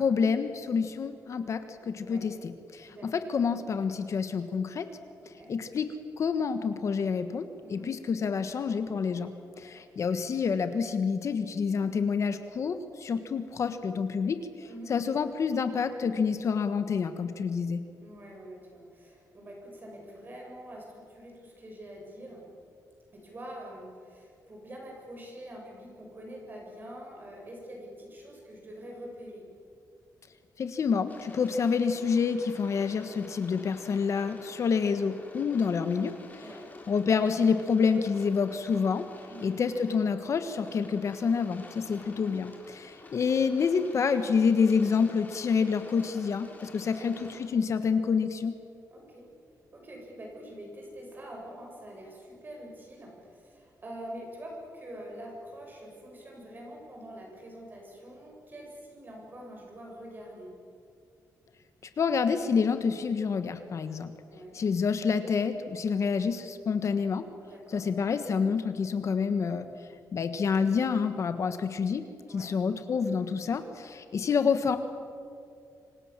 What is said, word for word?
problème, solution, impact que tu peux tester. En fait, commence par une situation concrète, explique comment ton projet y répond et puis ce que ça va changer pour les gens. Il y a aussi euh, la possibilité d'utiliser un témoignage court, surtout proche de ton public. Ça a souvent plus d'impact qu'une histoire inventée, hein, comme je te le disais. Ouais, ouais, tu vois. Bon, bah écoute, ça m'aide vraiment à structurer tout ce que j'ai à dire. Et tu vois, euh, pour bien accrocher un public qu'on connaît pas bien, euh, est-ce qu'il y a des petites choses que je devrais repérer? Effectivement, tu peux observer les sujets qui font réagir ce type de personnes-là sur les réseaux ou dans leur milieu. Repère aussi les problèmes qu'ils évoquent souvent et teste ton accroche sur quelques personnes avant. Ça, c'est plutôt bien. Et n'hésite pas à utiliser des exemples tirés de leur quotidien parce que ça crée tout de suite une certaine connexion. Ok, ok, ok, bah écoute, je vais tester ça avant, hein, ça a l'air super utile. Euh, mais tu vois, pour que euh, l'approche fonctionne vraiment pendant la présentation, quel signe encore hein, je dois regarder? Tu peux regarder si les gens te suivent du regard, par exemple. Ouais, S'ils hochent la tête ou s'ils réagissent spontanément. Ça, d'accord. c'est pareil, ça montre qu'ils sont quand même, euh, bah, qu'il y a un lien hein, par rapport à ce que tu dis, qu'ils Ouais, se retrouvent dans tout ça. Et s'ils reforment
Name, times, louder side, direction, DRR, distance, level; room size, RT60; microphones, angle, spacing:
voice 1, 0.0-4.9 5.5-5.9 6.2-9.3 9.6-17.8 30.6-36.1 36.9-39.1 39.4-48.5 62.0-64.1 64.5-67.3 67.7-69.7 70.1-72.0 72.3-74.8, left 5 dB, 50° left, 9 dB, 1.4 m, -28 dB
voice 2, 2.9-3.2 5.2-5.5 7.6-7.9 9.6-9.8 14.7-14.9 18.0-22.4 23.1-29.4 36.4-36.6 39.3-39.6 41.9-42.1 46.9-47.0 48.9-49.3 49.7-60.5 64.3-64.6 67.4-67.8 72.3-72.5 73.0-73.3, equal, 30° right, -1 dB, 7.7 m, -45 dB
sound 1, 31.1-47.4, left 2 dB, 25° left, 3.8 m, -51 dB
26.5 x 26.5 x 7.5 m, 2.5 s
wide cardioid pair, 170°, 7 cm